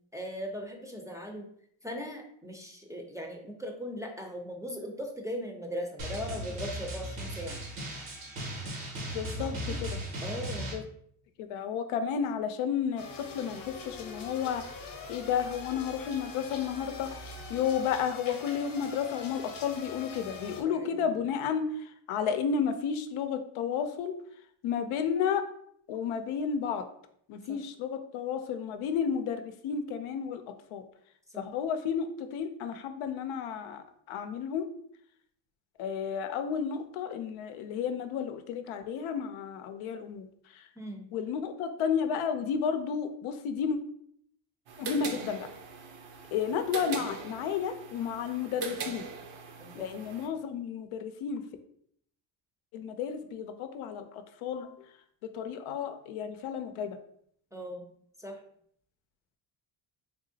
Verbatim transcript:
آآ ما باحبش أزعّله، فأنا مش يعني ممكن أكون لأ، هو جزء الضغط جاي من المدرسة، ما دام أنا ما باضغطش أربعة وعشرين ساعة. بالضبط كده. آه. بالضبط كده. هو كمان علشان الطفل ما يحسّش إن هو إيه ده، هو أنا هاروح المدرسة النهارده، يوه بقى هو كل يوم مدرسة، هُم الأطفال بيقولوا كده، بيقولوا كده بناءً على إن ما فيش لغة تواصل ما بيننا وما بين بعض، ما صح. فيش لغة تواصل ما بين المدرسين كمان والأطفال، صح. فهو في نقطتين أنا حابة إن أنا أعملهم. آآ أول نقطة إن اللي هي الندوة اللي قُلت لِك عليها مع أولياء الأمور، إمم. والنقطة التانية بقى ودي برضه بُصّي دي مهمة جدًا بقى، آآ ندوة مع معايا ومع المدرسين، لإن معظم المدرسين في المدارس بيضغطوا على الأطفال بطريقة يعني فعلًا مُتعبة. آه، صح.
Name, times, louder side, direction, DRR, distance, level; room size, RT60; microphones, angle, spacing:
voice 1, 0.1-1.5 1.8-7.6 9.4-9.8 10.2-10.8 20.7-21.1 27.5-27.6 31.3-31.4 40.8-41.1 49.6-50.1 57.5-57.8 58.2-58.4, equal, 5° right, 1 dB, 0.5 m, -39 dB
Drum, 6.0-10.7, right 1 dB, 85° right, 1.2 m, -37 dB
voice 2, 9.1-10.0 10.7-10.8 11.4-14.8 15.1-17.1 17.5-24.1 24.6-25.4 25.9-26.8 27.3-30.4 30.7-30.8 31.4-34.7 35.8-40.3 40.5-40.7 41.1-43.8 44.8-45.4 46.3-49.1 49.8-51.4 52.7-54.8 55.3-57.0, left 7 dB, 85° left, 7 dB, 0.5 m, -32 dB
sound 1, 13.0-20.6, left 3 dB, 45° left, 0.7 m, -43 dB
sound 2, 44.7-50.3, right 5 dB, 60° right, 0.7 m, -41 dB
3.6 x 2.8 x 2.6 m, 0.66 s
cardioid pair, 90°, 48 cm